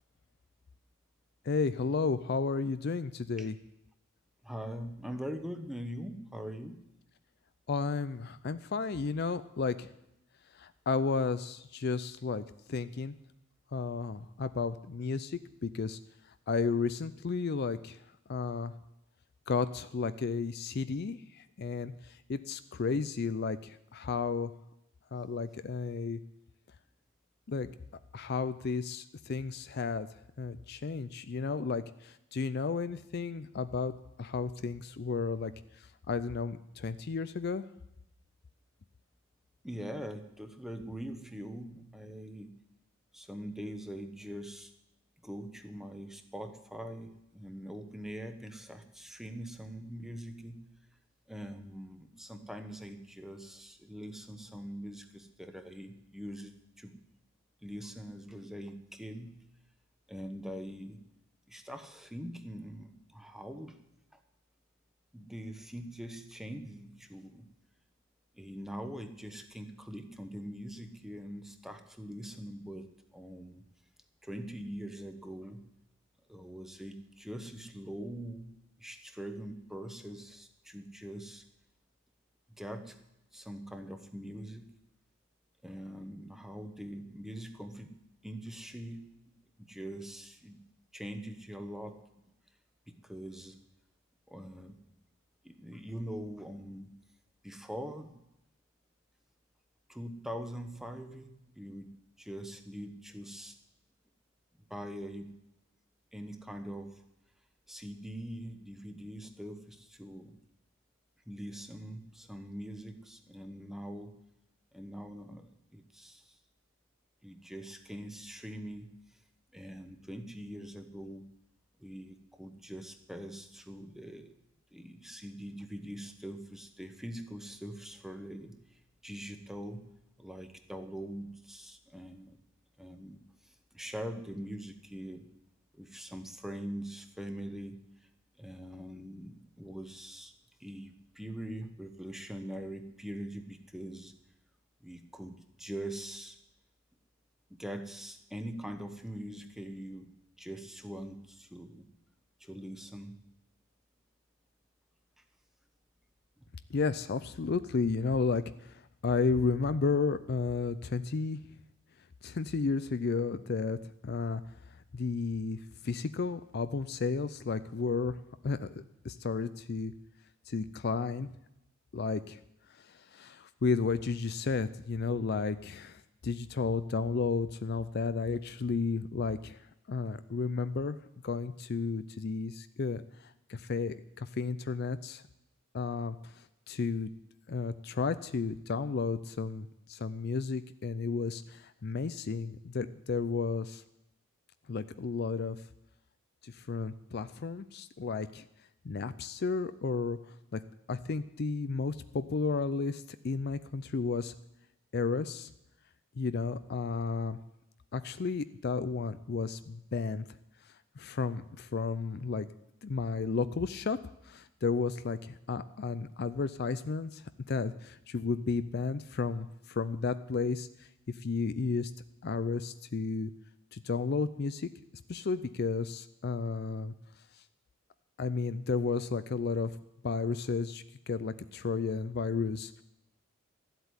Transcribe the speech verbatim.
Hey, hello, how are you doing today? Hi, I'm very good. And you? How are you? I'm I'm fine, you know, like I was just like thinking uh about music because I recently like uh got like a C D, and it's crazy like how uh, like a like how these things had uh, changed, you know, like do you know anything about how things were like, I don't know, twenty years ago? Yeah, I totally agree with you. I some days I just go to my Spotify and open the app and start streaming some music. Um, sometimes I just listen some music that I used to listen as was a kid, and I start thinking how the thing just changed to. And now I just can click on the music and start to listen, but um, twenty years ago, I was a just slow, struggling process to just get some kind of music, and how the music of industry just changed a lot because uh, you know um, before two thousand five, you just need to s- buy a, any kind of C D, D V D stuff to listen some musics, and now and now uh, it's you just can streaming. And twenty years ago, we could just pass through the the C D, D V D stuffs, the physical stuffs for the digital, like downloads and, and share the music uh, with some friends, family, and was a period, revolutionary period because we could just gets any kind of music you just want to to listen. Yes, absolutely, you know, like I remember uh twenty twenty years ago that uh the physical album sales like were started to to decline, like with what you just said, you know, like digital downloads and all of that. I actually like uh, remember going to to these uh, cafe cafe internet um, to uh, try to download some some music, and it was amazing that there was like a lot of different platforms like Napster, or like I think the most popular list in my country was Eros. You know, uh, actually that one was banned from from like my local shop. There was like a, an advertisement that you would be banned from from that place if you used Eros to to download music, especially because uh, I mean there was like a lot of viruses. You could get like a Trojan virus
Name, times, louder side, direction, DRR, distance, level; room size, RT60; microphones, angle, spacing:
voice 1, 1.5-3.5 7.7-9.9 10.5-12.4 12.7-13.2 13.7-16.0 16.5-18.0 18.3-18.7 19.5-24.5 25.1-26.2 27.5-27.7 28.1-30.1 30.4-35.5 36.1-37.6 156.7-161.4 162.2-163.8 164.0-164.4 164.9-165.6 165.8-168.7 169.0-169.9 170.5-171.3 171.9-172.4 172.8-179.6 179.9-181.0 181.2-185.2 185.7-187.1 187.5-193.8 194.7-195.6 196.4-198.4 198.8-200.6 200.9-204.3 204.9-205.5 206.2-207.4 207.9-210.2 211.0-212.5 212.8-214.0 214.3-217.2 217.5-220.7 221.2-221.9 222.2-223.3 223.7-224.7 225.1-226.9 228.2-229.7 230.0-232.8, left 4 dB, 50° left, 13 dB, 0.4 m, -33 dB
voice 2, 4.4-6.8 39.6-42.5 43.1-44.7 45.2-50.6 51.3-57.0 57.6-59.4 60.1-61.0 61.5-63.8 64.1-64.2 65.1-67.5 68.3-73.6 74.2-75.7 76.3-78.5 78.8-81.4 82.5-83.0 83.3-84.7 85.6-87.9 88.2-89.1 89.6-90.6 90.9-92.0 92.9-93.6 94.3-94.8 95.4-96.9 97.4-98.2 99.9-101.9 102.2-103.6 104.7-105.3 106.1-107.0 107.7-110.4 111.3-114.1 114.7-116.4 117.2-118.9 119.5-121.2 121.8-124.3 124.7-129.9 130.2-132.4 132.8-135.3 135.7-137.8 138.4-140.3 140.6-144.1 144.8-146.4 147.5-151.9 152.4-153.1, equal, ahead, 6 dB, 1.0 m, -43 dB
13.0 x 8.0 x 9.6 m, 0.86 s
head